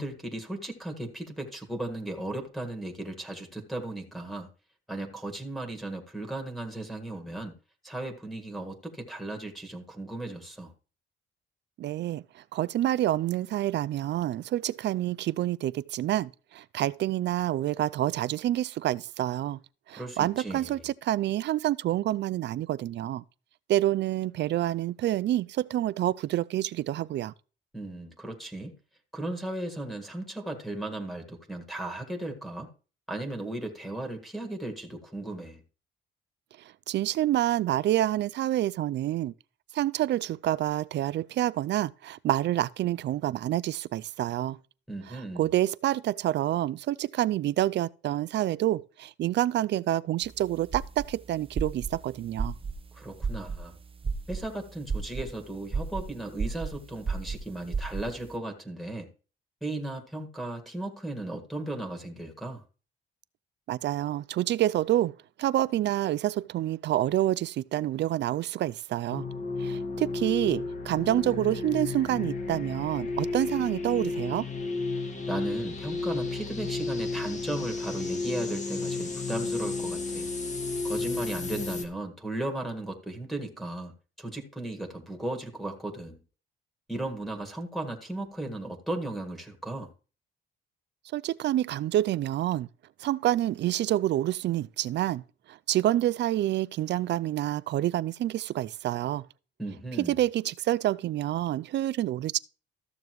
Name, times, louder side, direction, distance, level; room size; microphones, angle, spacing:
voice 1, 0.0-4.5 4.9-7.5 7.8-10.7 19.9-20.9 27.7-28.7 29.1-32.7 33.1-35.6 44.9-45.5 52.9-53.8 54.3-59.1 59.6-62.6 75.3-80.3 80.8-83.9 84.2-86.2 86.9-89.9 99.6-100.2, right 2 dB, ahead, 1.8 m, -36 dB
voice 2, 11.8-19.6 19.9-23.2 23.7-27.3 36.9-39.3 39.7-44.6 45.1-52.6 63.7-69.2 69.6-74.5 91.1-92.7 93.0-95.2 95.5-99.2 100.0-102.4, right 13 dB, 65° right, 0.4 m, -28 dB
sound 1, 50.2-58.3, right 5 dB, 25° right, 0.7 m, -33 dB
sound 2, 69.1-81.8, left 3 dB, 40° left, 1.5 m, -32 dB
13.5 x 6.8 x 3.1 m
cardioid pair, 90°, 20 cm